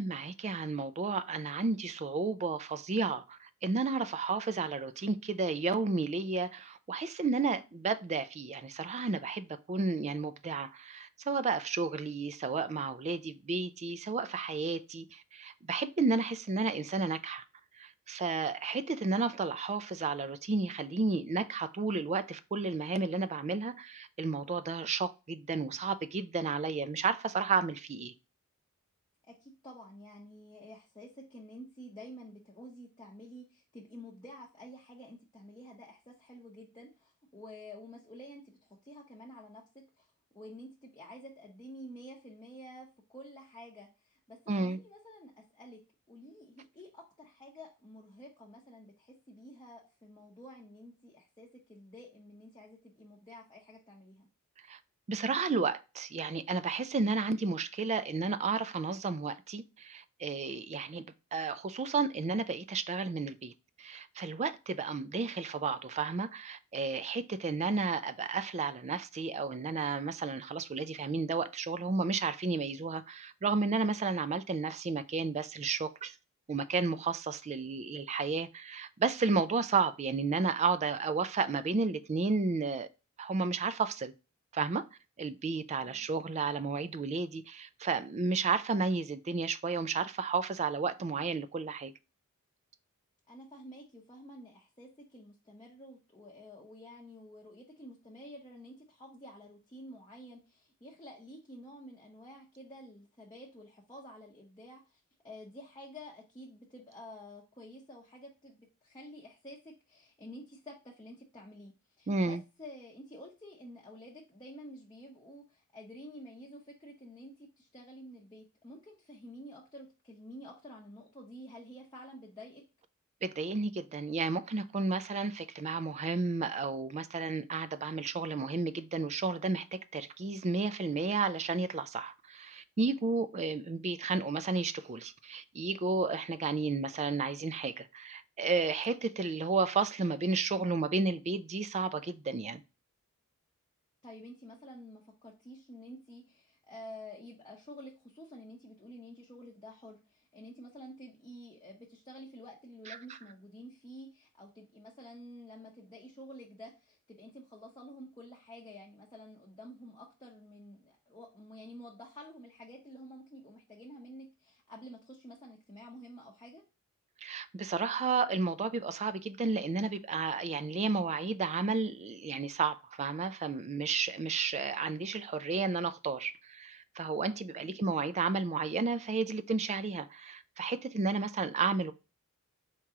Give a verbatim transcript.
معاكِ عن موضوع أنا عندي صعوبة فظيعة إن أنا أعرف أحافظ على روتين كده يومي ليّا، وأحس إن أنا بابدع فيه، يعني صراحة أنا باحب أكون يعني مبدعة، سواء بقى في شغلي، سواء مع ولادي في بيتي، سواء في حياتي، باحب إن أنا أحس إن أنا إنسانة ناجحة، فحتة إن أنا أفضل أحافظ على روتين يخلّيني ناجحة طول الوقت في كل المهام اللي أنا باعملها، الموضوع ده شاق جدًا وصعب جدًا عليّا، مش عارفة صراحة أعمل فيه إيه. أكيد طبعًا، يعني إحساسِك إن أنتِ دايمًا بتعوزي تعملي تبقي مبدعة في أي حاجة أنتِ بتعمليها ده إحساس حلو جدًا، و ومسؤولية أنتِ بتحطيها كمان على نفسِك، وإن أنتِ تبقي عايزة تقدّمي مية في المية في كل حاجة. بس خلّيني إمم. مثلًا أسألِك، قولي لي ه إيه أكتر حاجة مرهقة مثلًا بتحسي بيها في موضوع إن أنتِ إحساسِك الدائم إن أنتِ عايزة تبقي مبدعة في أي حاجة بتعمليها؟ بصراحة الوقت، يعني أنا باحس إن أنا عندي مشكلة إن أنا أعرف أنظّم وقتي، آآ يعني بابقى خصوصًا إن أنا بقيت أشتغل من البيت، فالوقت بقى م داخل في بعضه فاهمة، آآ حتّة إن أنا أبقى قافلة على نَفْسي أو إن أنا مثلًا خلاص ولادي فاهمين ده وقت شُغل، هم مش عارفين يميّزوها، رغم إن أنا مثلًا عملت لنَفْسي مكان بس للشُغل ومكان مخصص لل للحياة، بس الموضوع صعب، يعني إن أنا أقعد أوفّق ما بين الاتنين هم مش عارفة أفصل، فاهمة؟ البيت، على فاهماكِ. الشغل، على مواعيد ولادي، فمش عارفة أميّز الدنيا شوية ومش عارفة أحافظ على وقت معيّن لكل حاجة. أنا فاهماكِ وفاهمة إن إحساسِك المستمر وت و آآ ويعني ورؤيتِك المستمرة إن أنتِ تحافظي على روتين معيّن يخلق ليكِ نوع من أنواع كده الثبات والحفاظ على الإبداع، آآ دي حاجة أكيد بتبقى كويسة وحاجة بت بتخلّي إحساسِك إن أنتِ ثابتة في اللي أنتِ بتعمليه. إمم. بس أنتِ قُلتِ إن أولادِك دايمًا مش بيبقوا قادرين يميّزوا فكرة إن أنتِ بتشتغلي من البيت، ممكن تفهّميني أكتر وتتكلميني أكتر عن النقطة دي، هل هي فعلًا بتضايقِك؟ بتضايقني جدًا، يعني ممكن أكون مثلًا في اجتماع مهم أو مثلًا قاعدة باعمل شغل مهم جدًا والشغل ده محتاج تركيز مية في المية علشان يطلع صح. ييجوا آآ بيتخانقوا مثلًا يشتكوا لي، ييجوا إحنا جعانين مثلًا عايزين حاجة، آآ حتّة اللي هو فصل ما بين الشغل وما بين البيت دي صعبة جدًا يعني. طيب أنتِ مثلًا ما فكرتيش إن أنتِ آآ يبقى شغلِك خصوصًا إن أنتِ بتقولي إن أنتِ شغلِك ده حُر، إن أنتِ مثلًا تبقي بتشتغلي في الوقت اللي الولاد مش موجودين فيه، أو تبقي مثلًا لمّا تبدئي شغلِك ده تبقي أنتِ مخلّصة لهم كل حاجة، يعني مثلًا قدّامهم أكتر من و م يعني موضّحة لهم الحاجات اللي هم ممكن يبقوا محتاجينها منِّك قبل ما تخشي مثلًا اجتماع مهم أو حاجة؟ بصراحة الموضوع بيبقى صعب جدًا، لإن أنا بيبقى يعني ليّا مواعيد عمل يعني صعبة فاهمة، فمش مش عنديش الحرية إن أنا أختار، فهو أنتِ بيبقى ليكِ مواعيد عمل معيّنة، فهي دي اللي بتمشي عليها، فحتّة إن أنا مثلًا أعمل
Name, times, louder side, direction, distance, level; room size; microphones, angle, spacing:
voice 1, 0.0-17.4 17.8-28.1 44.5-44.8 54.7-54.8 55.1-63.5 63.8-76.1 76.5-82.9 83.2-84.1 84.5-84.9 85.2-91.9 112.1-112.4 123.2-142.6 152.9-153.2 167.2-181.9, right 4 dB, 30° right, 0.3 m, -32 dB
voice 2, 29.3-39.6 40.0-40.1 40.3-45.8 46.1-54.3 85.8-86.1 93.3-122.6 144.0-166.6 177.6-177.8, equal, 20° left, 0.8 m, -50 dB
4.6 x 3.0 x 3.6 m
head